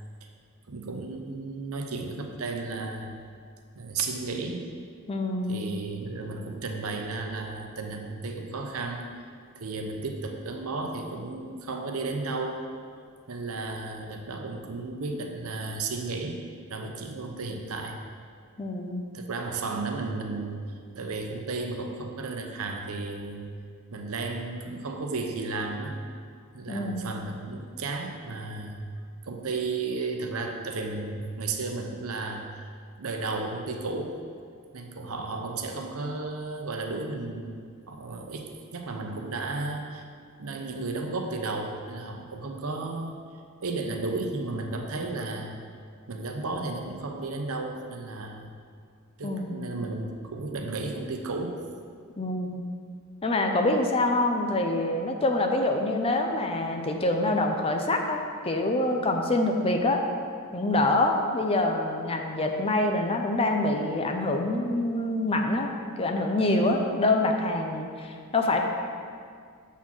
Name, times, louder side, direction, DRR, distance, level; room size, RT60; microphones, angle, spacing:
voice 1, 0.7-3.2 3.7-4.7 5.5-9.0 9.6-12.6 13.3-16.4 16.7-18.0 19.1-20.6 21.0-23.5 23.9-26.0 26.5-28.8 29.2-32.6 33.0-34.2 34.7-37.6 37.9-40.1 40.4-43.2 43.6-45.6 46.1-48.5 49.2-51.6, right 3 dB, 75° right, 3 dB, 0.8 m, -33 dB
voice 2, 5.1-5.6 18.6-19.0 26.7-27.1 49.2-49.5 52.2-52.6 53.2-60.0 60.5-68.6, left 2 dB, 25° left, 3 dB, 0.5 m, -26 dB
7.1 x 4.3 x 6.1 m, 2.2 s
head